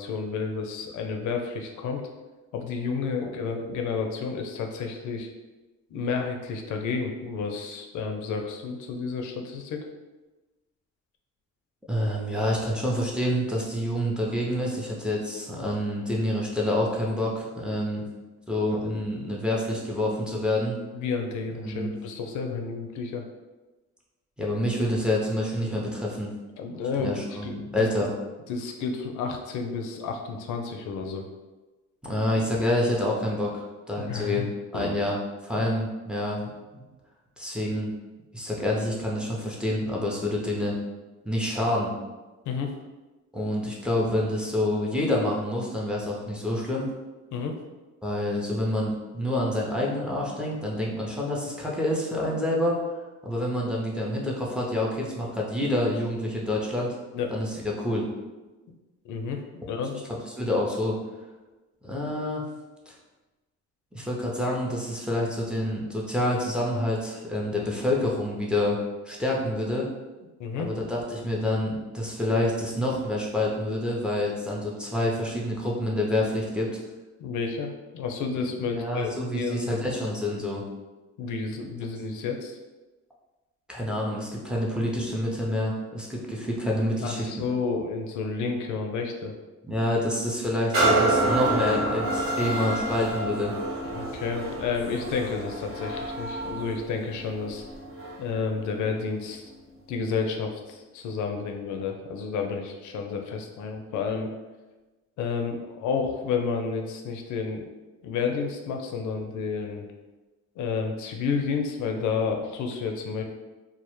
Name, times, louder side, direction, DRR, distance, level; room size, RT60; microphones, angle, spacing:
voice 1, 0.0-2.0 2.5-5.3 5.9-9.8 20.9-23.2 26.6-28.1 28.5-31.3 34.0-35.0 35.5-35.7 42.4-42.7 47.3-47.5 57.1-57.4 59.0-59.4 59.7-60.0 70.4-70.7 77.2-79.8 81.2-82.6 87.0-89.3 93.8-97.6 98.2-99.4 99.9-104.3 105.2-107.6 108.0-109.8 110.6-113.2, left 5 dB, 75° left, 4 dB, 0.4 m, -31 dB
voice 2, 11.9-18.0 18.5-20.8 21.6-21.9 24.4-26.3 27.0-28.1 32.0-34.5 34.7-36.8 37.4-37.9 38.3-40.7 41.2-41.9 43.3-46.9 48.0-52.8 53.2-57.0 57.3-58.1 60.4-61.0 61.8-62.4 62.9-63.0 63.9-68.8 69.0-69.9 70.6-76.7 78.7-80.6 83.7-87.3 89.7-93.5, left 1 dB, 5° right, -3 dB, 0.5 m, -27 dB
sound 1, 90.7-98.3 98.9-99.0, right 2 dB, 45° right, 0.7 m, -28 dB
2.1 x 2.0 x 2.9 m, 1.2 s
cardioid pair, 90°, 30 cm